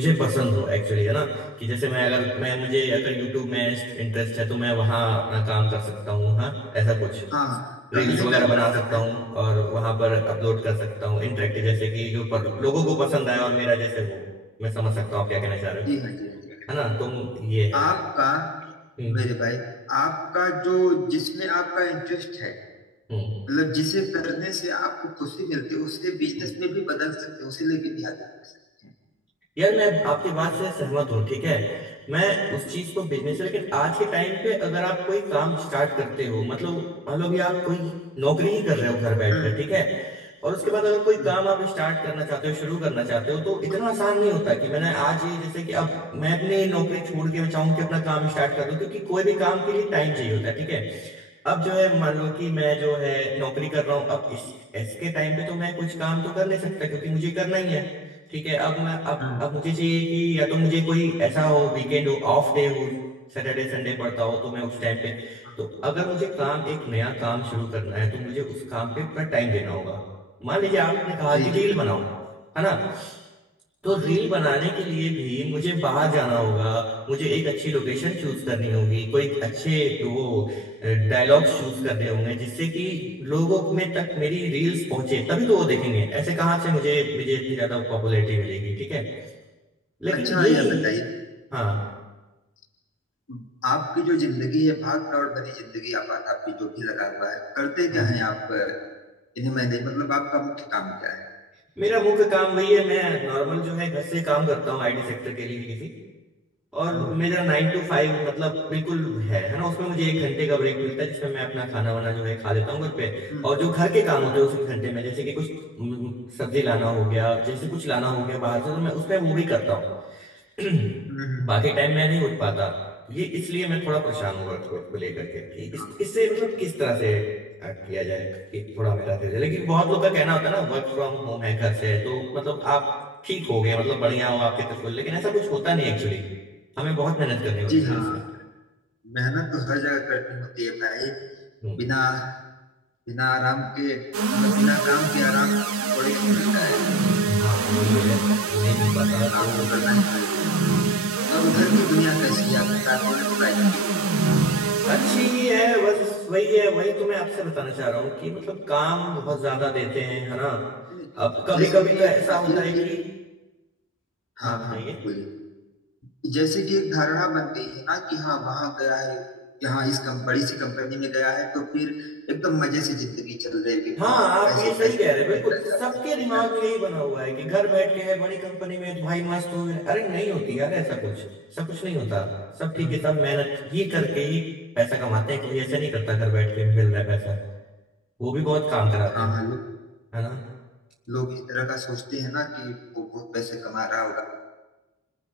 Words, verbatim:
मुझे पसंद हो एक्चुअली, है ना, कि जैसे मैं अगर मैं मुझे अगर यूट्यूब में इंटरेस्ट है तो मैं वहाँ अपना काम कर सकता हूँ, हाँ ऐसा कुछ हाँ रील्स वगैरह बना सकता हूँ और वहाँ पर अपलोड कर सकता हूँ इंटरेक्टिव, जैसे कि जो पर लोगों को पसंद आए और मेरा जैसे वो, मैं समझ सकता हूँ आप क्या कहना चाह रहे हो, है ना। तो ये है आपका मेरे भाई, आपका जो जिसमें आपका इंटरेस्ट है, मतलब जिसे करने से आपको खुशी मिलती है, उससे बिजनेस में भी बदल सकते हैं, उसे लेके भी आगे बढ़ सकते हैं। यार मैं आपकी बात से सहमत हूँ, ठीक है, मैं उस चीज को बिजनेस, लेकिन आज के टाइम पे अगर आप कोई काम स्टार्ट करते हो, मतलब मान लो कि आप कोई नौकरी ही कर रहे हो घर बैठकर, ठीक है, और उसके बाद अगर कोई काम आप स्टार्ट करना चाहते हो, शुरू करना चाहते हो, तो इतना आसान नहीं होता कि मैंने आज ये जैसे कि अब मैं अपनी नौकरी छोड़ के मैं चाहूँ कि अपना काम स्टार्ट कर दूं, क्योंकि कोई भी काम के लिए टाइम चाहिए होता है, ठीक है। अब जो है मान लो कि मैं जो है नौकरी कर रहा हूँ, अब इस इसके टाइम पे तो मैं कुछ काम तो कर नहीं सकता क्योंकि मुझे करना ही है, ठीक है। अब मैं अब अब मुझे चाहिए कि या तो मुझे कोई ऐसा हो वीकेंड हो, ऑफ डे हो, सैटरडे संडे पड़ता हो, तो मैं उस टाइम पे, तो अगर मुझे काम एक नया काम शुरू करना है तो मुझे उस काम पे पूरा टाइम देना होगा। मान लीजिए आपने कहा कि रील बनाओ, है ना, तो रील बनाने के लिए भी मुझे बाहर जाना होगा, मुझे एक अच्छी लोकेशन चूज करनी होगी, कोई अच्छे वो डायलॉग्स चूज करने होंगे जिससे कि लोगों में तक मेरी रील्स पहुंचे, तभी तो वो देखेंगे। ऐसे कहाँ से मुझे मुझे इतनी ज्यादा पॉपुलैरिटी मिलेगी, ठीक है। लेकिन अच्छा ये बताइए, हाँ आपकी जो जिंदगी है, भाग दौड़ भरी जिंदगी, आप आपकी जो भी लगा हुआ है, करते क्या है आप इन्हें महीने, मतलब आपका मुख्य काम क्या है? मेरा मुख्य काम वही है, मैं नॉर्मल जो है घर से काम करता हूँ आईटी सेक्टर के लिए किसी, और मेरा नाइन टू फाइव मतलब बिल्कुल है है ना, उसमें मुझे एक घंटे का ब्रेक मिलता है जिसमें मैं अपना खाना वाना जो है खा लेता हूँ घर पे, और जो घर के काम होते हैं उस घंटे में, जैसे कि कुछ सब्जी लाना हो गया, जैसे कुछ लाना हो गया बाहर से, तो मैं उसमें वो भी करता हूँ। बाकी टाइम मैं नहीं उठ पाता, ये इसलिए मैं थोड़ा परेशान हूँ को लेकर के कि इस, इससे मतलब किस तरह से किया जाए कि थोड़ा मेरा दे, लेकिन बहुत लोग का कहना होता है ना वर्क फ्रॉम होम है घर से, तो मतलब आप ठीक हो गए, मतलब बढ़िया हो आपके तरफ, लेकिन ऐसा कुछ होता नहीं एक्चुअली, हमें बहुत मेहनत करनी होती है। मेहनत तो हर जगह करनी होती है भाई, बिना बिना आराम के, बिना काम के आराम थोड़ी नहीं मिलता है, नहीं पता आपको करना है। और उधर की दुनिया कैसी है, अच्छी है, बस वही है, वही तो मैं आपसे बताना चाह रहा हूँ कि मतलब काम बहुत ज्यादा देते हैं, है ना। अब कभी कभी तो ऐसा होता है कि हाँ हाँ जैसे कि एक धारणा बनती है ना कि हाँ वहां गया है, यहाँ इस बड़ी सी कंपनी में गया है, तो फिर एकदम मजे से जिंदगी चल रही है। हाँ आप ये सही कह रहे हैं, बिल्कुल सबके दिमाग में यही बना हुआ है कि घर बैठ के है बड़ी कंपनी में भाई मस्त हो। अरे नहीं होती यार, ऐसा कुछ सब कुछ नहीं होता, सब ठीक है, सब मेहनत ही करके ही पैसा कमाते हैं, कोई ऐसा नहीं करता घर बैठ के मिल रहा है पैसा, वो भी बहुत काम कराता है, है ना। लोग इस तरह का सोचते हैं ना कि वो बहुत पैसे कमा रहा होगा,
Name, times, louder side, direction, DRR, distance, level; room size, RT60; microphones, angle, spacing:
voice 1, 0.0-7.2 7.9-14.3 14.6-15.9 16.7-17.8 19.0-19.2 23.1-23.3 29.6-37.9 38.2-57.9 58.3-62.9 63.3-70.0 70.4-72.0 72.5-73.1 73.8-89.1 90.0-90.9 91.5-91.8 97.9-98.1 101.8-105.9 106.7-115.5 115.8-119.8 120.1-120.9 121.4-122.8 123.1-127.3 127.6-128.3 128.5-132.9 133.2-136.2 136.8-138.0 141.6-141.8 147.3-148.2 148.5-149.7 151.5-151.8 154.9-160.6 161.1-163.0 164.4-165.0 174.0-175.5 175.8-181.2 181.5-182.3 182.6-184.5 184.8-187.4 188.2-189.3 190.1-190.4, right 1 dB, 5° right, -9 dB, 5.2 m, -24 dB
voice 2, 7.3-9.0 15.9-16.6 17.7-18.5 19.1-22.6 23.5-28.5 33.3-33.4 39.3-39.5 40.6-40.7 41.2-41.3 59.2-59.4 65.4-65.5 71.3-71.6 73.9-74.0 90.1-91.1 93.3-98.8 99.4-101.2 106.9-107.1 113.3-113.5 114.2-114.3 121.1-121.5 122.4-122.5 125.7-125.9 137.7-138.2 139.0-141.1 141.8-142.4 143.1-144.0 144.3-146.8 149.3-150.3 151.3-153.8 159.3-159.4 160.9-161.1 161.5-162.9 164.4-165.3 166.2-169.2 169.6-175.0 175.5-175.8 176.1-176.4 182.8-182.9 189.1-189.6 191.1-194.2, left 2 dB, 65° left, 4 dB, 2.4 m, -26 dB
sound 1, 144.1-155.7, right 3 dB, 85° right, 0.8 m, -23 dB
30.0 x 29.0 x 5.4 m, 1.1 s
head